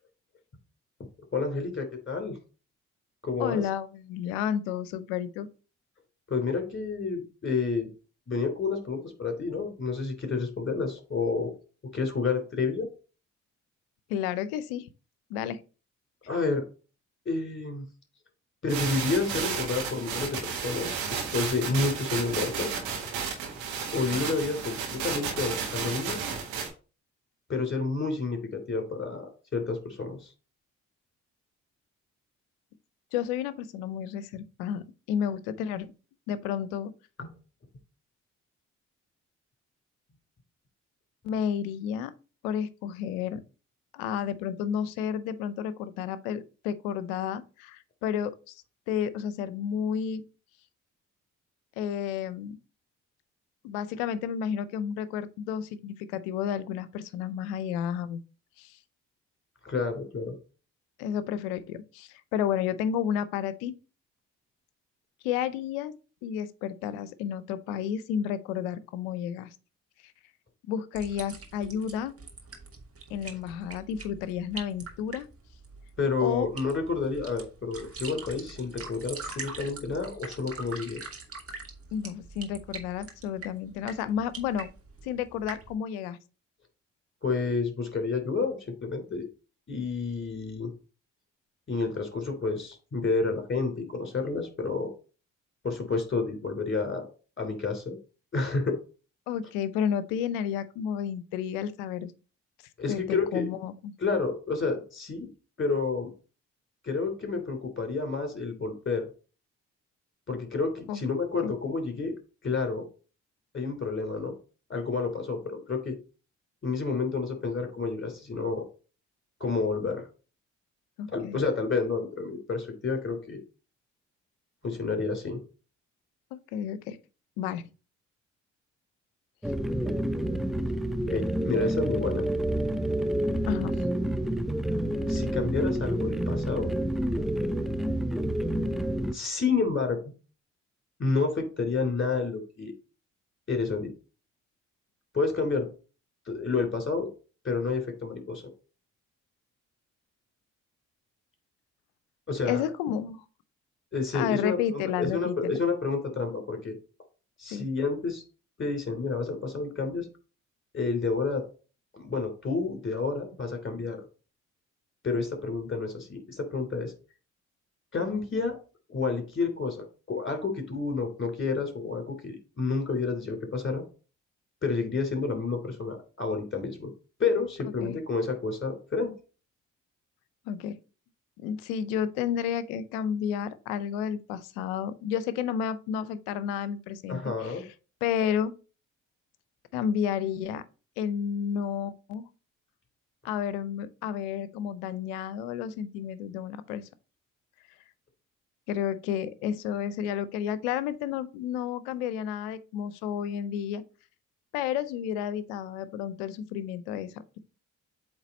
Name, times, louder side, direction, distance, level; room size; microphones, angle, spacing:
voice 1, 1.3-2.4 3.2-3.6 6.3-7.9 8.3-11.5 11.9-12.9 16.3-16.6 17.2-17.9 18.6-22.7 23.9-26.2 27.5-30.3 37.2-37.3 59.6-60.4 71.6-71.7 76.0-81.0 87.2-89.3 89.7-90.7 91.7-94.9 95.6-97.0 97.4-98.0 98.3-98.8 102.8-103.6 104.0-105.3 105.6-106.1 106.8-109.1 110.3-112.1 112.4-112.9 113.5-114.3 114.7-116.0 116.6-118.6 119.4-120.0 121.1-123.4 124.6-125.4 131.1-132.3 135.1-136.7 139.1-140.0 141.0-142.7 143.5-143.9 145.1-145.7 146.3-147.1 147.4-148.4 152.3-152.7 153.9-156.8 157.4-158.2 158.6-160.1 160.7-161.4 161.9-164.0 165.0-166.9 167.9-168.6 168.9-173.8 174.6-176.9 177.2-179.1 187.1-187.6, left 4 dB, 30° left, 2.9 m, -29 dB
voice 2, 3.4-5.5 14.1-14.9 15.3-15.6 33.1-35.9 36.3-36.9 41.2-42.1 42.4-43.4 43.9-48.5 48.9-50.2 51.8-52.6 53.6-58.2 58.6-58.7 61.0-63.7 65.2-65.9 66.2-69.5 70.7-72.1 73.1-75.3 76.2-76.5 81.9-84.7 85.0-86.2 99.3-102.1 102.9-103.9 110.9-111.0 111.4-111.5 121.0-121.4 126.3-127.0 127.4-127.6 133.5-133.8 152.5-153.2 154.1-155.6 157.5-157.7 177.8-178.0 180.5-180.7 181.4-187.6 188.0-188.5 189.7-190.6 191.0-192.2 193.2-196.9 198.7-203.8 204.5-207.4, left 9 dB, 80° left, 0.6 m, -31 dB
sound 1, 18.7-26.7, right 6 dB, 80° right, 1.6 m, -33 dB
sound 2, 70.9-85.7, right 4 dB, 40° right, 1.7 m, -44 dB
sound 3, 129.4-139.1, right 1 dB, ahead, 0.5 m, -28 dB
8.1 x 3.3 x 4.1 m
hypercardioid pair, 40°, 37 cm